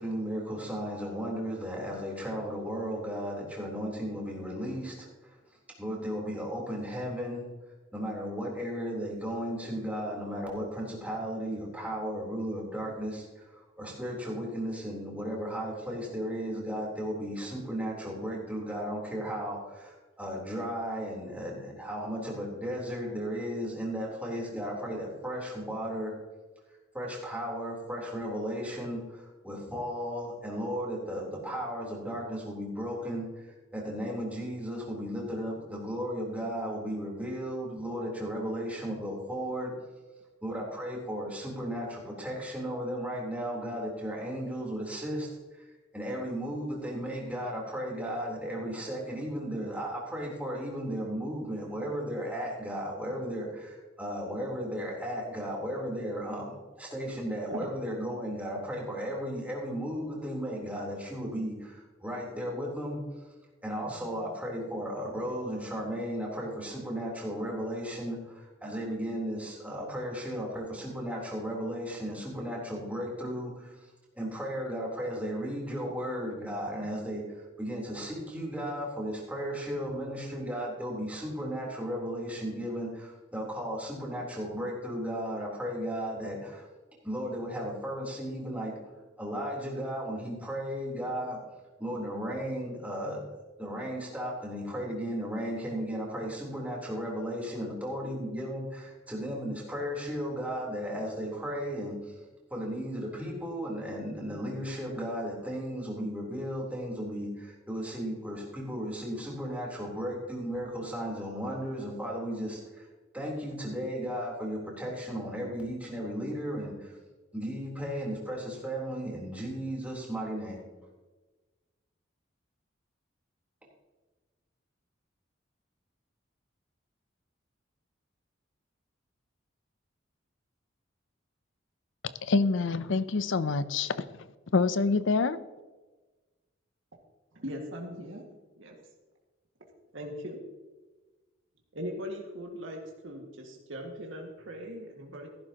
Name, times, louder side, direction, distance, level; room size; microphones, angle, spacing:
voice 1, 0.0-5.4 5.8-7.4 7.9-26.2 26.9-39.7 40.4-45.3 45.9-63.0 63.6-73.9 74.2-86.7 87.0-88.7 89.2-91.4 91.8-93.2 93.6-102.1 102.5-112.9 113.1-116.9 117.3-120.6, equal, 10° right, 3.6 m, -35 dB
voice 2, 132.2-134.1 134.5-135.4, left 4 dB, 65° left, 0.6 m, -26 dB
voice 3, 137.3-138.2 138.6-138.8 139.9-140.4 141.7-145.3, equal, 75° right, 1.9 m, -39 dB
15.0 x 11.5 x 2.9 m
head